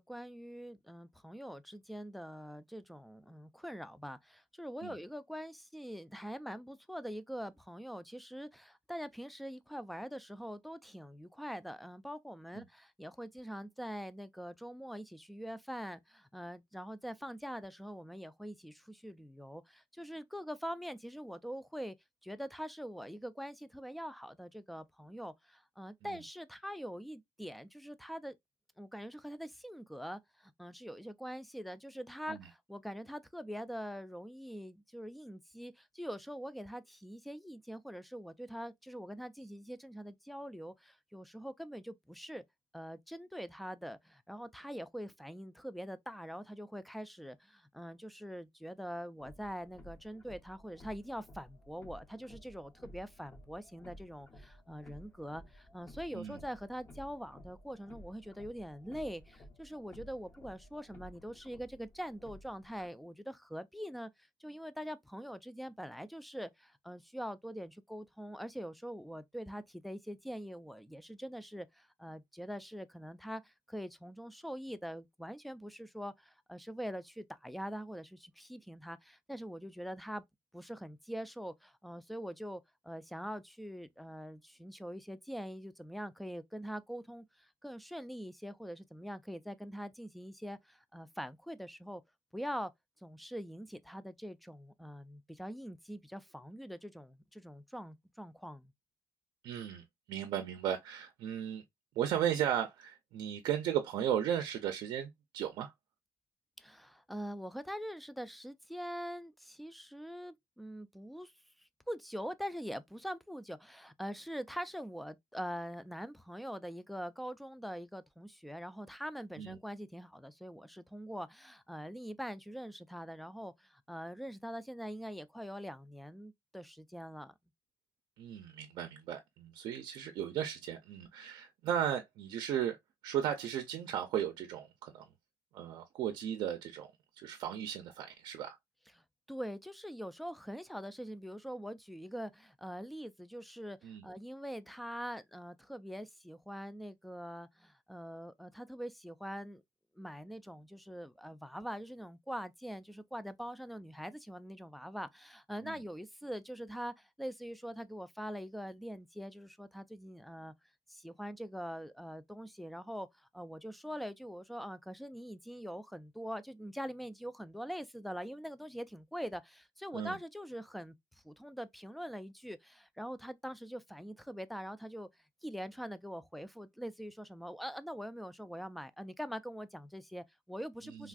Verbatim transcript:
关于，呃，朋友之间的这种，嗯，困扰吧。就是我有嗯。一个关系还蛮不错的一个朋友，其实大家平时一块玩儿的时候都挺愉快的。嗯，包括我们嗯。也会经常在那个周末一起去约饭，呃，然后在放假的时候，我们也会一起出去旅游。就是各个方面，其实我都会觉得他是我一个关系特别要好的这个朋友。呃，但嗯。是他有一点，就是他的我感觉是和他的性格，嗯，是有一些关系的。就是他嗯。我感觉他特别地容易就是应激，就有时候我给他提一些意见，或者是我对他就是我跟他进行一些正常的交流，有时候根本就不是，呃，针对他的，然后他也会反应特别地大。然后他就会开始，嗯，就是觉得我在那个针对他，或者是他一定要反驳我，他就是这种特别反驳型的这种，呃，人格。嗯，所以有时候嗯。在和他交往的过程中，我会觉得有点累，就是我觉得我不管说什么，你都是一个这个战斗状态，我觉得何必呢？就因为大家朋友之间本来就是，呃，需要多点去沟通，而且有时候我对他提的一些建议，我也是真的是，呃，觉得是可能他可以从中受益的，完全不是说，呃，是为了去打压他，或者是去批评他。但是我就觉得他不是很接受，呃，所以我就，呃，想要去，呃，寻求一些建议，就怎么样可以跟他沟通更顺利一些，或者是怎么样可以在跟他进行一些，呃，反馈的时候，不要总是引起他的这种，呃，比较应激、比较防御的这种这种状状况。嗯，明白明白。嗯，我想问一下，你跟这个朋友认识的时间久吗？呃，我和他认识的时间其实，嗯，不算不久，但是也不算不久。呃，是他是我，呃，男朋友的一个高中的一个同学，然后他们本身嗯。关系挺好的，所以我是通过，呃，另一半去认识他的。然后，呃，认识他到现在应该也快有两年的时间了。嗯，明白明白。嗯，所以其实有一段时间，嗯。那你就是说他其实经常会有这种可能，呃，过激的这种就是防御性的反应是吧？对，就是有时候很小的事情，比如说我举一个，呃，例子，就是，嗯。呃，因为他，呃，特别喜欢那个，呃，呃，他特别喜欢买那种就是，呃，娃娃，就是那种挂件，就是挂在包上那种女孩子喜欢的那种娃娃。呃，那嗯。有一次就是他类似于说他给我发了一个链接，就是说他最近，呃，喜欢这个，呃，东西。然后，呃，我就说了一句，我说：“啊，可是你已经有很多就你家里面已经有很多类似的了。”因为那个东西也挺贵的，所以我当嗯。时就是很普通地评论了一句，然后他当时就反应特别大，然后他就一连串地给我回复，类似于说什么：“啊，那我又没有说我要买，呃，你干嘛跟我讲这些？我又不是不嗯。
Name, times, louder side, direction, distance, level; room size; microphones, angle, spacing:
voice 1, 0.0-21.9 22.2-28.4 28.8-42.4 42.7-80.2 80.5-92.0 92.3-92.7 93.0-98.7 106.6-111.3 111.9-127.3 138.9-149.6 150.0-160.5 160.9-170.9 171.2-175.1 175.4-181.1, equal, ahead, 0.3 m, -44 dB
sound 1, 49.2-62.9, left 1 dB, 30° left, 0.7 m, -55 dB
voice 2, 99.4-101.6 102.0-105.7 119.4-119.6 128.2-132.8 133.0-135.1 135.5-136.9 137.2-138.6 143.8-144.1 155.6-155.8 169.9-170.2 180.9-181.1, right 10 dB, 75° right, 0.5 m, -36 dB
3.4 x 2.3 x 2.3 m
cardioid pair, 120°, 8 cm